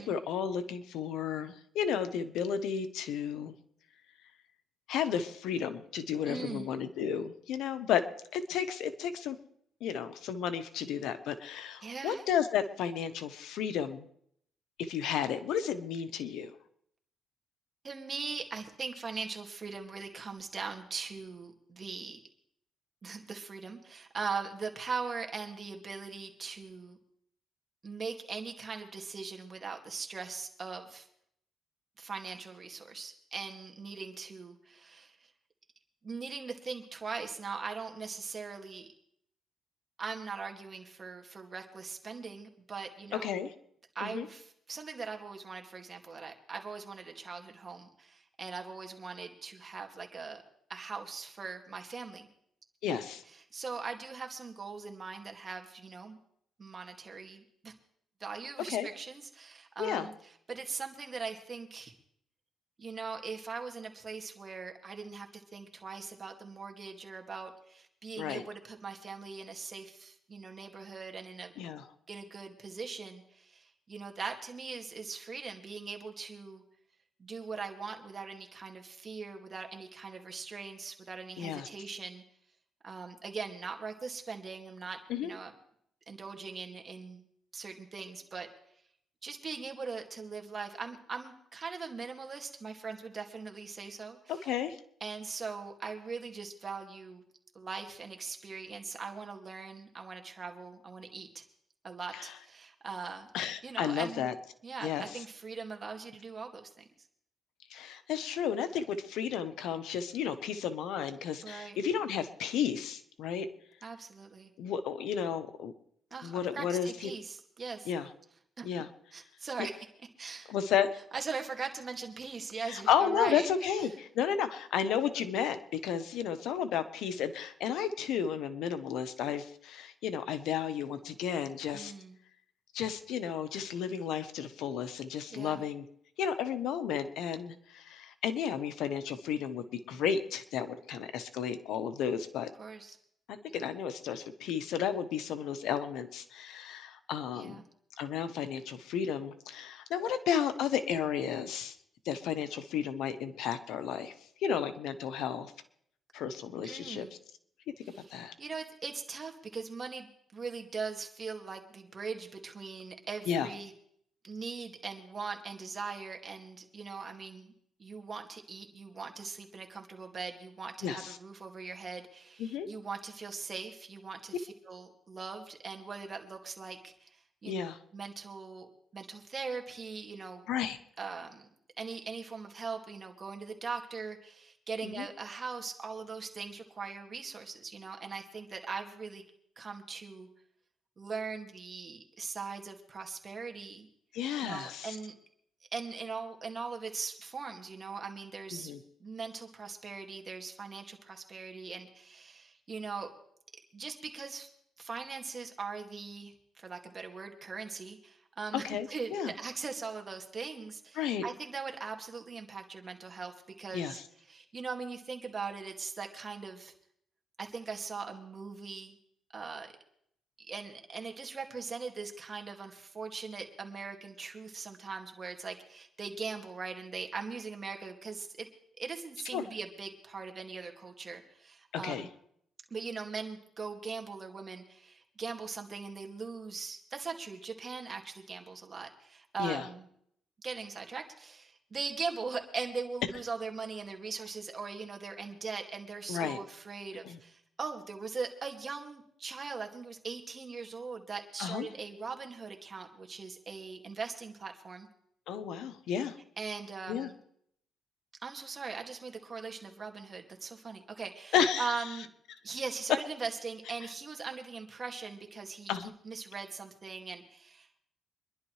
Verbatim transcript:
We're all looking for, you know, the ability to have the freedom to do whatever we Mm, wanna do, you know, but it takes it takes some, you know, some money f to do that, but what yeah. does that financial freedom, if you had it, what does it mean to you? To me, I think financial freedom really comes down to the the freedom, uh, the power and the ability to make any kind of decision without the stress of financial resource and needing to needing to think twice. Now, I don't necessarily I'm not arguing for for reckless spending, but you know, Okay. Mhm. I've something that I've always wanted, for example, that I I've always wanted a childhood home, and I've always wanted to have like a a house for my family. Yes. So I do have some goals in mind that have, you know, monetary value Okay. restrictions. Yeah. Um, but it's something that I think, you know, if I was in a place where I didn't have to think twice about the mortgage or about being Right. able to put my family in a safe, you know, neighborhood and in a Yeah. in a good position, you know, that to me is is freedom, being able to do what I want without any kind of fear, without any kind of restraints, without any Yes. hesitation. Um, again, not reckless spending. I'm not, you Mhm. know, indulging in in certain things, but just being able to to live life. I'm I'm kind of a minimalist. My friends would definitely say so. Okay. And so I really just value life and experience. I want to learn, I want to travel, I want to eat a lot. Uh, you I know, love and that. yeah, I think Yes. freedom allows you to do all those things. That's true, and I think with freedom comes just, you know, peace of mind. Because Right. if you don't have peace, right, Absolutely. what you know, Oh, I'm what trying what to is say he peace. Yes. yeah, yeah. Sorry. Y What's that? I said I forgot to mention peace. Yes, you're Oh, so no, that's right. okay. No, no, no. I know what you meant because, you know, it's all about peace, and and I too am a minimalist. I've you know, I value once again just Mm, just, you know, just living life to the fullest and just yeah. loving, you know, every moment, and and yeah, I mean, financial freedom would be great. That would kinda escalate all of those, but Of course. I think it I know it starts with peace, so that would be some of those elements, um, Yeah. around financial freedom. Now, what about other areas that financial freedom might impact our life? You know, like mental health, personal Mm. relationships. What do you think about that? You know, it's it's tough because money really does feel like the bridge between Yeah. every need and want and desire. And, you know, I mean, you want to eat, you want to sleep in a comfortable bed, you want to have a Yes. roof over your head, Mhm. you want to feel safe, you want to feel loved, and whether that looks like, you know, Yeah. mental mental therapy, you know, Right. um, any any form of help, you know, going to the doctor, getting Mhm. a, a house, all of those things require resources, you know. And I think that I've really come to learn the sides of prosperity, you know, Yes. and and in all in all of its forms, you know. I mean, there's Mhm. mental prosperity, there's financial prosperity, and you know, just because finances are the, for lack of a better word, currency, um, Okay. to, Yeah. to access all of those things, Right. I think that would absolutely impact your mental health because, Yes. you know, I mean, you think about it, it's that kind of, I think I saw a movie, uh, and and it just represented this kind of unfortunate American truth sometimes where it's like they gamble, right? And they, I'm using America because it it doesn't seem Sure. to be a big part of any other culture. Um, Okay. but you know, men go gamble or women gamble something and they lose. That's not true. Japan actually gambles a lot. Yeah. Um, getting sidetracked. They gamble and they will lose all their money and their resources, or you know, they're in debt and they're so Right. afraid of. Oh, there was a, a young child, I think it was eighteen years old, that Uh-huh. started a Robinhood account, which is a investing platform. Oh, wow. Yeah. And Yeah. um, I'm so sorry. I just made the correlation of Robin Hood. That's so funny. Okay. Um, yes, he started investing, and he was under the impression because he Uh-huh. he misread something, and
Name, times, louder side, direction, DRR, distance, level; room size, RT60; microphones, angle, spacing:
voice 1, 0.0-3.5 4.9-9.4 9.8-14.1 14.8-16.5 43.2-43.5 44.0-44.3 52.8-53.2 58.7-58.9 59.8-60.1 68.2-68.4 71.6-71.8 81.4-81.7 85.1-85.3 94.3-94.8 102.1-102.2 103.3-104.3 104.8-105.2 107.7-113.5 114.6-115.7 116.2-116.9 117.9-118.1 118.6-118.9 120.5-120.9 122.7-131.9 132.7-135.9 136.2-142.5 143.3-147.6 148.0-151.8 152.0-154.1 154.4-155.5 156.1-157.1 157.8-157.9 158.1-158.3 163.3-163.5 170.8-171.2 172.4-172.7 177.5-177.8 180.5-180.8 184.8-185.1 194.1-195.0 198.5-198.8 208.5-209.3 211.0-211.2 213.7-214.0 229.3-229.4 231.8-232.1 239.4-239.6 246.1-246.4 247.0-247.2 251.4-251.7 255.3-256.1 256.9-257.1 261.3-261.8 265.7-265.9, left 8 dB, 85° left, 10 dB, 1.0 m, -33 dB
voice 2, 6.3-6.7 11.8-12.3 17.8-22.2 23.0-27.0 27.8-31.1 32.0-35.3 36.0-38.9 40.0-43.3 43.9-50.4 50.7-52.3 53.3-56.2 56.6-57.7 58.2-61.9 62.8-71.5 72.1-76.6 77.2-82.2 82.8-85.5 86.1-87.3 87.5-88.5 89.2-94.5 95.0-97.2 97.5-101.4 101.8-103.3 103.6-104.3 104.6-106.8 111.4-111.8 113.8-114.5 116.1-117.9 118.6-118.7 119.1-119.9 120.2-120.5 121.1-123.5 131.7-132.2 135.3-135.7 142.6-143.0 147.4-147.7 156.6-157.1 157.8-163.7 164.2-167.5 167.8-177.5 177.9-178.7 178.9-180.5 181.0-181.5 181.8-189.2 189.6-190.3 191.0-193.9 194.4-195.1 195.7-198.7 199.0-203.1 203.7-204.5 204.8-213.3 213.6-214.0 214.3-216.7 217.4-219.0 219.3-219.7 220.4-228.5 228.8-232.1 232.7-239.9 240.4-254.9 256.4-257.2 258.2-262.1 262.4-267.8, right 5 dB, 40° right, 3 dB, 2.1 m, -41 dB
25.0 x 11.0 x 3.2 m, 0.68 s
cardioid pair, 90°, 0 cm